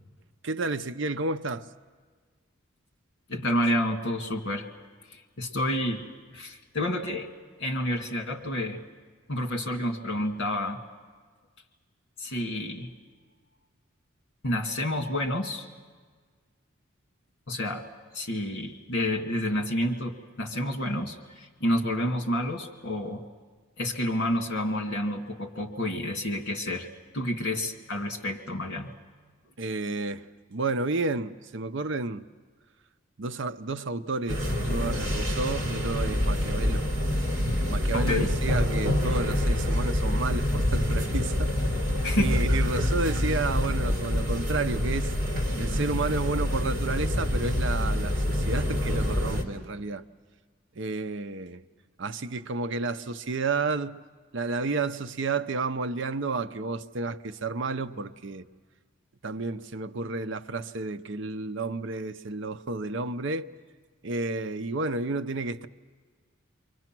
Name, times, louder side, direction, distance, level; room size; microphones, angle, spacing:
voice 1, 0.4-1.7 29.6-32.2 33.2-36.8 37.7-41.5 42.2-45.1 45.6-50.0 50.8-51.6 52.0-54.0 54.3-58.5 59.2-63.5 64.0-65.7, right 3 dB, 60° right, 0.7 m, -31 dB
voice 2, 3.3-4.7 5.1-6.0 6.3-7.3 7.6-8.8 9.3-10.8 12.2-12.9 14.4-15.7 17.5-17.8 18.1-23.3 23.8-26.9 27.1-28.9 37.9-38.3 42.0-42.4, left 1 dB, 55° left, 2.3 m, -29 dB
sound 1, 34.3-49.4, left 1 dB, 40° right, 3.7 m, -26 dB
29.5 x 23.5 x 6.0 m
head